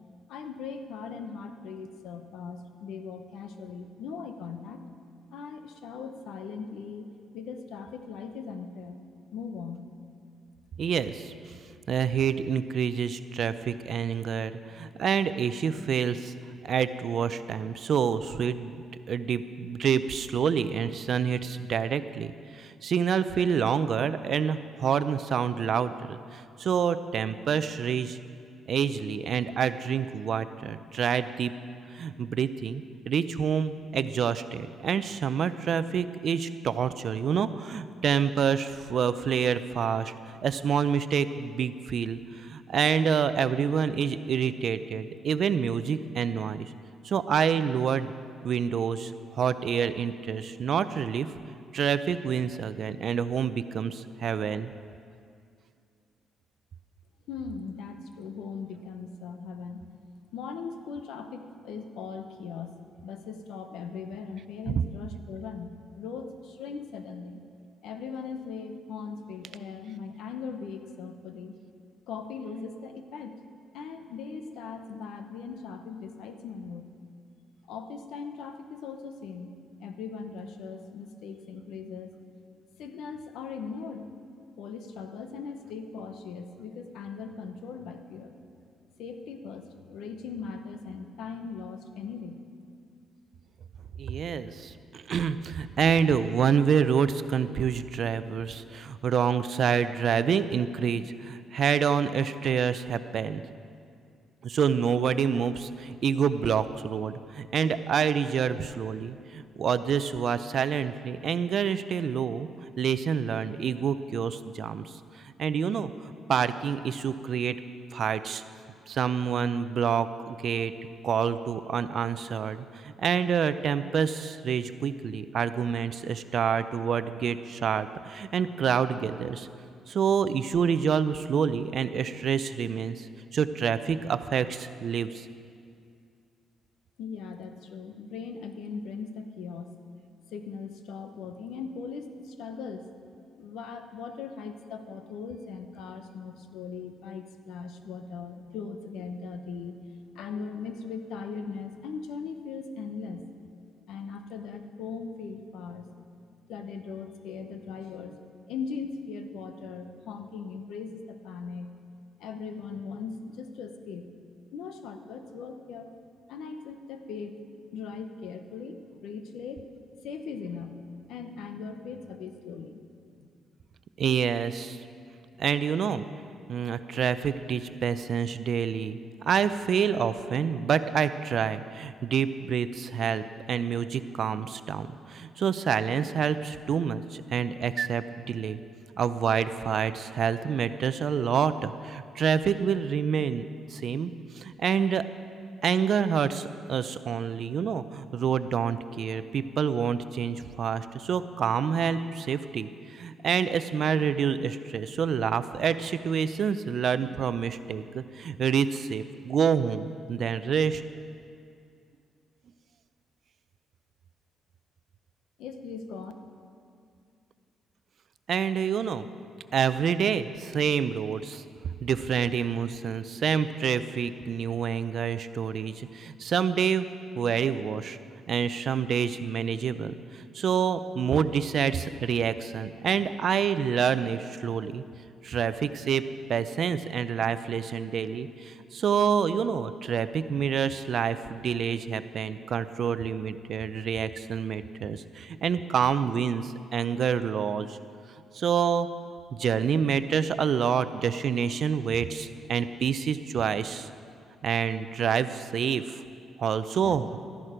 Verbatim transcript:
I break hard and heart beats so fast. They walk casually, no eye contact. I shout silently because traffic life is unfair. Move on. Yes, uh, heat increases traffic anger, and A C fails at worst time. So sweat uh, dip, drips slowly, and sun hits directly. Signal feel longer, and horn sound louder. So tempers reach easily, and I drink water. Try deep breathing. Reach home exhausted, and summer traffic is torture. You know, tempers f- flare fast, a small mistake big feel, and uh, everyone is irritated, even music and noise. So I lowered windows. Hot air enters, not relief. Traffic wins again, and home becomes heaven. Hmm, that's true. Home becomes uh, heaven. Morning school traffic is all chaos. Buses stop everywhere and parents rush to run. Roads shrink suddenly. Everyone is late, horns fill air. My anger wakes up fully. Coffee loses the effect. And day starts badly and traffic decides my mood. Office time traffic is also same. Everyone rushes, mistakes increases, signals are ignored. Police struggles and I stay cautious because anger controlled by fear. Safety first, reaching matters and time lost anyway. Yes, and one-way roads confuse drivers. Wrong side driving increase. Head-on stairs happen. So nobody moves. Ego blocks road, and I reserve slowly. Others was silently. Anger stay low. Lesson learned. Ego cures jams, and you know parking issue create fights. Someone block gate, call to unanswered, and uh, tempers rage quickly. Arguments start, word get sharp, and crowd gathers. So issue resolve slowly, and stress remains. So traffic affects lives. Yeah, that's true. Rain again brings the chaos. Signals stop working and police struggles. Wa- water hides the potholes and cars move slowly. Bikes splash water, clothes get dirty, anger mixed with tiredness, and journey feels endless. And after that, home feels far. Flooded roads scare the drivers. Engines fear water. Honking increases the panic. Everyone wants just to escape. No shortcuts work here, and I accept the fate. Drive carefully, reach late, safe is enough, and anger fades away slowly. Yes, and you know, mm, traffic teach patience daily. I fail often, but I try. Deep breaths help, and music calms down. So silence helps too much, and accept delay. Avoid fights. Health matters a lot. Traffic will remain same, and anger hurts us only. You know, road don't care. People won't change fast. So calm helps safety, and a smile reduce stress. So laugh at situations, learn from mistake, reach safe, go home, then rest. Yes, please go on. And you know, every day, same roads, different emotions, same traffic, new anger stories. Some day very worse, and some days manageable. So mood decides reaction, and I learn it slowly. Traffic shape patience and life lesson daily. So you know, traffic mirrors life. Delays happen, control limited, reaction matters, and calm wins, anger lost. So, journey matters a lot, destination waits, and peace is choice, and drive safe. Also,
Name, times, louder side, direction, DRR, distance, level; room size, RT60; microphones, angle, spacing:
voice 1, 0.3-4.8 5.3-9.0 9.3-9.8 57.3-59.8 60.3-62.8 63.0-67.4 67.8-71.5 72.1-73.4 73.7-76.9 77.7-79.5 79.8-82.1 82.8-84.1 84.6-88.4 89.0-92.4 137.0-139.7 140.3-142.8 143.4-149.8 150.1-153.3 153.8-155.9 156.5-161.7 162.2-164.1 164.5-165.9 166.3-167.4 167.7-169.6 170.0-170.8 171.1-172.8 173.2-173.3 215.4-216.1 256.8-257.0, left 5 dB, 85° left, 8 dB, 0.8 m, -39 dB
voice 2, 10.8-11.3 11.9-16.3 16.6-28.2 28.7-31.5 31.9-40.1 40.4-46.7 47.0-48.1 48.4-51.3 51.7-54.7 94.0-103.4 104.4-112.5 112.8-114.9 115.2-115.9 116.3-117.6 117.9-118.4 118.9-120.7 121.0-129.5 129.9-133.1 133.3-135.3 174.0-174.8 175.4-176.0 176.5-188.6 189.0-194.1 194.4-195.0 195.6-210.8 218.3-219.1 219.5-221.4 221.8-226.8 227.2-228.0 228.3-234.8 235.2-236.0 236.3-247.8 248.3-248.9 249.3-253.9 254.4-256.0 256.4-257.2, right 7 dB, 60° right, 13 dB, 0.5 m, -27 dB
13.0 x 11.0 x 5.1 m, 2.3 s
cardioid pair, 90°, 0 cm